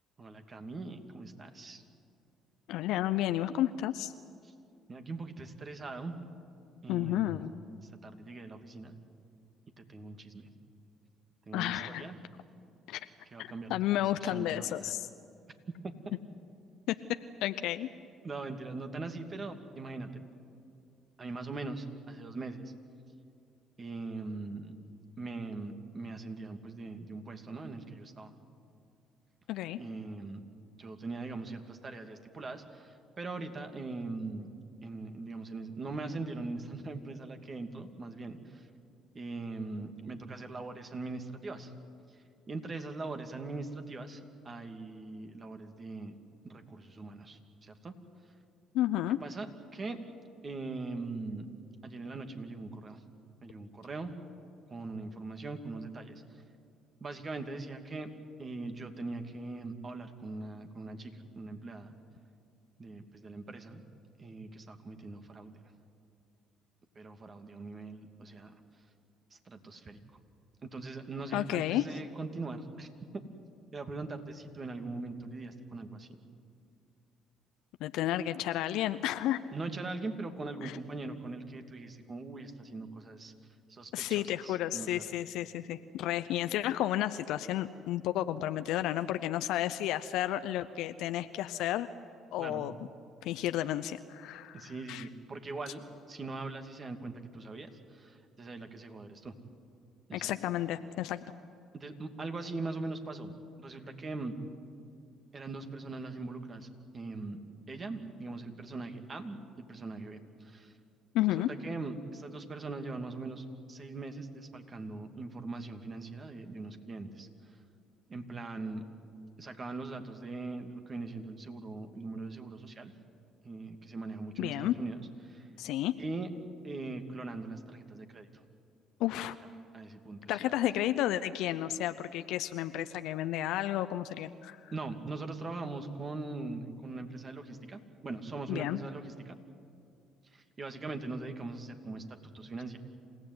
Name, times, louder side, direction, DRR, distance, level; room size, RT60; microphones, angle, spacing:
voice 1, 0.2-1.8 4.4-4.5 4.9-6.2 6.8-7.4 7.8-8.9 9.8-10.5 11.5-12.2 13.3-14.9 15.8-16.2 18.2-20.2 21.2-22.7 23.8-24.7 25.2-28.4 29.8-30.4 30.8-34.5 34.8-38.7 39.1-41.7 42.1-46.1 46.4-47.9 49.2-50.0 50.4-51.5 51.8-53.0 53.4-54.1 54.7-56.4 57.0-58.1 58.4-61.9 62.8-63.8 64.2-65.6 66.9-68.5 69.3-70.0 70.6-72.9 73.7-76.1 79.5-83.3 83.7-85.1 92.4-92.7 94.5-99.3 100.1-100.3 101.7-104.3 105.3-106.7 106.9-107.4 107.7-110.7 111.3-117.6 118.1-118.8 119.4-122.9 123.4-125.5 126.0-126.3 126.6-128.4 129.7-130.4 134.7-139.4 140.3-142.8, right 3 dB, 40° right, 6 dB, 2.6 m, -41 dB
voice 2, 2.7-4.1 6.9-7.5 11.5-12.1 12.9-13.0 13.4-15.1 16.9-17.0 17.4-17.9 29.5-29.8 48.7-49.2 71.3-71.8 77.8-79.4 80.6-80.8 83.9-91.9 92.3-92.8 93.2-95.1 100.1-101.2 111.1-111.5 124.4-124.7 125.6-125.9 129.0-129.4 130.3-134.6 138.5-138.8, left 13 dB, 75° left, 11 dB, 0.6 m, -32 dB
27.5 x 16.5 x 9.6 m, 2.4 s
hypercardioid pair, 60°, 0 cm